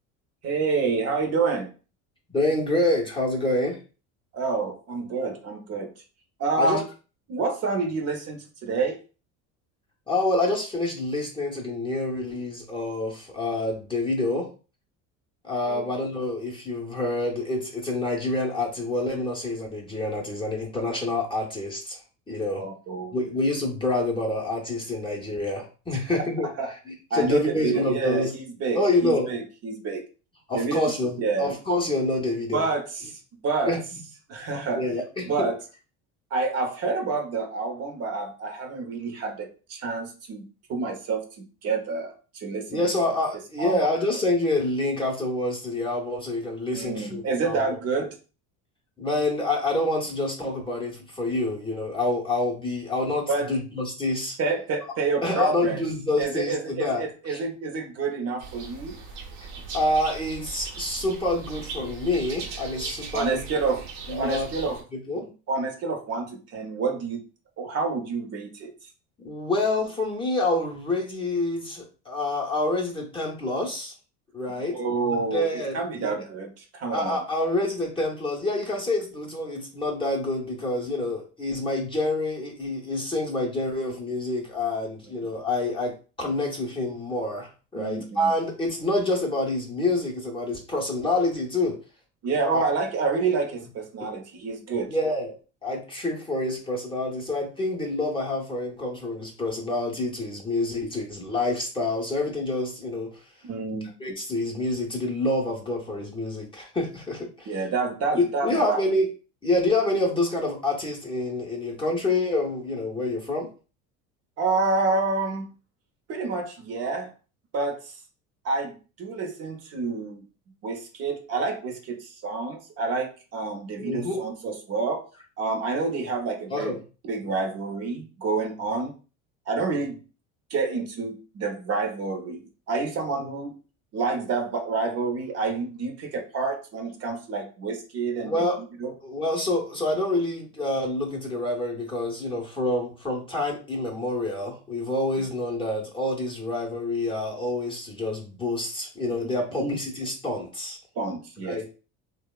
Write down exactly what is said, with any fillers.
Hey, how you doing? Doing great. How's it going? Oh, I'm good. I'm good. I just, Um, what song did you listen to today? oh well, I just finished listening to the new release of uh Davido. Um, I don't know if you've heard. It's it's a Nigerian artist. Well, let me not say he's a Nigerian artist, an international artist. You know, Oh, we we used to brag about our artists in Nigeria. I So know Davido is one Davido. of Yeah, those. he's big. Oh, you He's know, big. He's big. of Davido, course you, yeah. of course you know Davido. But, but, Yeah. but I I've heard about the album, but I, I haven't really had the chance to put myself together to listen Yeah, so to uh, this yeah, album. I'll just send you a link afterwards to the album so you can listen Mm, through is the it that album. good? Man, I, I don't want to just talk about it for you, you know. I'll I'll be I'll not But do justice. per, per, per your I'll not do preference, is it justice is, to is that. it is it is it good enough for you Uh it's super good for me and it's super on a good scale of for on a other scale of people. on a scale of one to ten? What do you or how would you rate it? Well, for me, I'll rate it uh I'll rate it a ten plus, right? But Oh, it then can't be that yeah, good. Come I, I- on. I'll rate it a ten plus. Yeah, you can say it's it's it's not that good because you know he's my genre. He, he he sings my genre of music, and you know I I connect with him more, right? Mm. And it's not just about his music; it's about his personality too. Yeah, oh, I I like I really like his personality. He's good. yeah, I trip for his personality. So I think the love I have for him comes from his personality to his music to his lifestyle. So everything just you know Mm. relates to his music to the love I've got for his music. Yeah, that that Do you that's have that. any, yeah, do you have any of those kind of artists in in your country or you know where you're from? Um, pretty much, yeah. But I do listen to Wizkid. I like Wizkid's songs. I like um Davido's Mm-hmm. songs as well. Um, I know they have like a very Awesome. big rivalry going on. I don't really get into the rivalry. Are you someone who likes that bu- rivalry? Are you do you pick a part when it comes to like Wizkid and Well, Davido? well, so so I don't really uh, look into the rivalry because you know from from time immemorial we've always known that all these rivalry are always to just boost, you know, their publicity stunts, Songs, yes. right?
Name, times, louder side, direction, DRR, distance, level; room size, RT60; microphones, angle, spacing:
voice 1, 0.4-1.7 4.3-5.9 6.4-6.8 7.3-9.0 15.7-15.8 22.6-23.1 26.6-26.7 27.1-28.3 28.6-30.0 30.5-31.5 32.5-33.8 34.3-34.8 35.3-35.6 36.3-41.2 41.6-42.8 43.6-43.9 46.7-48.2 53.3-53.5 54.4-55.9 56.2-59.0 63.1-64.8 65.1-67.2 67.6-68.7 74.7-77.2 87.7-88.3 92.2-94.9 103.4-103.9 107.5-108.8 114.4-115.5 116.1-117.1 117.5-117.9 118.4-120.2 120.6-125.0 125.4-126.7 127.1-128.9 129.5-130.0 130.5-132.4 132.7-133.5 133.9-138.5 138.8-138.9 149.6-149.8 151.0-151.6, right 4 dB, 45° right, 4 dB, 0.6 m, -28 dB
voice 2, 2.3-3.8 6.6-6.8 10.1-14.5 15.4-22.0 22.3-22.7 23.1-26.5 26.9-28.3 28.7-29.3 30.5-32.7 33.6-33.8 34.7-35.5 42.7-47.8 49.0-54.4 55.2-57.4 59.7-63.4 64.1-64.5 64.9-65.2 69.2-73.9 74.3-76.2 76.9-91.8 92.5-92.6 94.9-103.2 104.0-107.6 108.1-109.1 109.4-113.5 123.8-124.3 126.5-126.8 138.2-138.6 139.0-150.8 151.4-151.7, left 2 dB, 15° left, -2 dB, 0.6 m, -27 dB
sound 1, 58.4-64.8, right 4 dB, 80° right, 0.8 m, -39 dB
2.8 x 2.0 x 2.2 m, 0.35 s
supercardioid pair, 105°, 36 cm